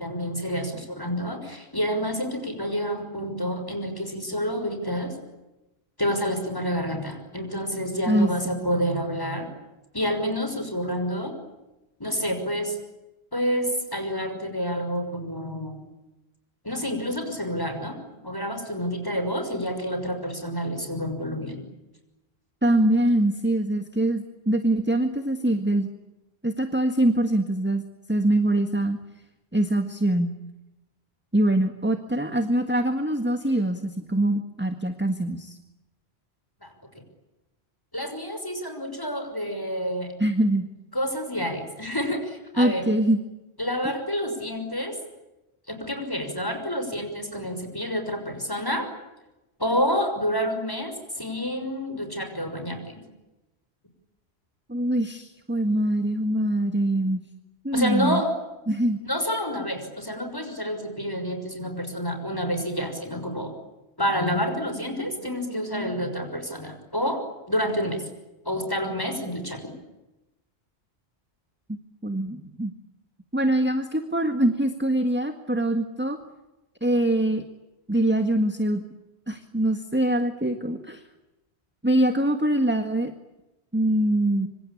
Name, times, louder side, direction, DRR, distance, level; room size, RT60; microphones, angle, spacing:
voice 1, 0.0-5.1 6.0-9.5 9.9-11.3 12.0-12.8 13.3-15.8 16.6-21.6 36.6-36.7 37.9-40.1 40.9-42.9 43.6-45.0 45.7-48.9 49.6-53.0 57.7-58.3 59.0-63.5 64.0-67.2 67.5-68.0 68.5-69.7, equal, 20° left, 6 dB, 6.1 m, -28 dB
voice 2, 22.6-25.9 26.4-27.8 28.1-29.0 29.5-30.3 31.3-35.6 40.2-40.7 42.6-43.2 43.8-43.9 54.7-57.2 57.6-58.2 58.7-59.0 71.7-72.7 73.3-76.2 76.8-77.4 77.9-78.8 79.3-81.0 81.8-83.1 83.7-84.5, right 1 dB, 10° right, 7 dB, 1.7 m, -23 dB
26.0 x 25.5 x 8.7 m, 0.99 s
omnidirectional pair, 1.1 m